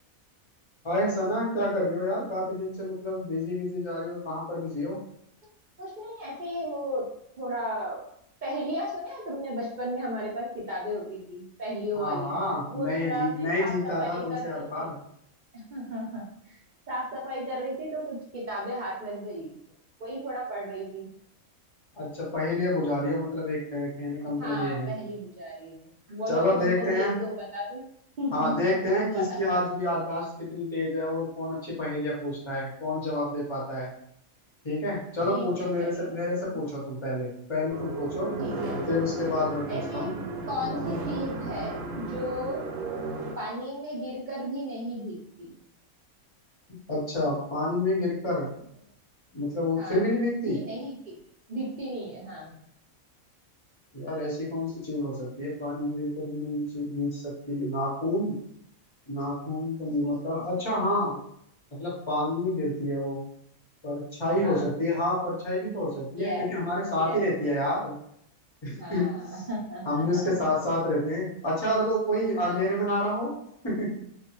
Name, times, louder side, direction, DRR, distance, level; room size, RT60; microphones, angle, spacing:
voice 1, 0.8-5.0 11.9-15.0 21.9-24.9 26.3-27.2 28.3-33.9 34.6-38.3 38.9-40.1 46.9-48.5 49.3-50.6 53.9-58.4 59.1-61.2 61.8-63.2 63.8-68.0 68.6-69.2 69.8-73.3 73.6-73.9, left 1 dB, 25° left, -5 dB, 0.6 m, -28 dB
voice 2, 5.8-7.1 7.4-8.0 8.4-12.4 12.7-14.9 15.5-16.6 16.9-19.5 20.0-21.1 24.4-27.8 28.2-28.5 29.0-29.8 35.2-36.5 38.4-38.8 39.7-40.1 40.5-42.6 43.3-45.5 49.8-50.0 50.5-51.2 51.5-52.6 60.0-60.1 64.3-64.7 66.2-66.5 67.0-67.6 68.8-70.3 72.2-72.6, equal, 65° right, -4 dB, 0.4 m, -34 dB
Little dark house soundscape, 37.7-43.3, right 2 dB, 85° right, 1.1 m, -34 dB
2.3 x 2.1 x 2.8 m, 0.69 s
omnidirectional pair, 1.5 m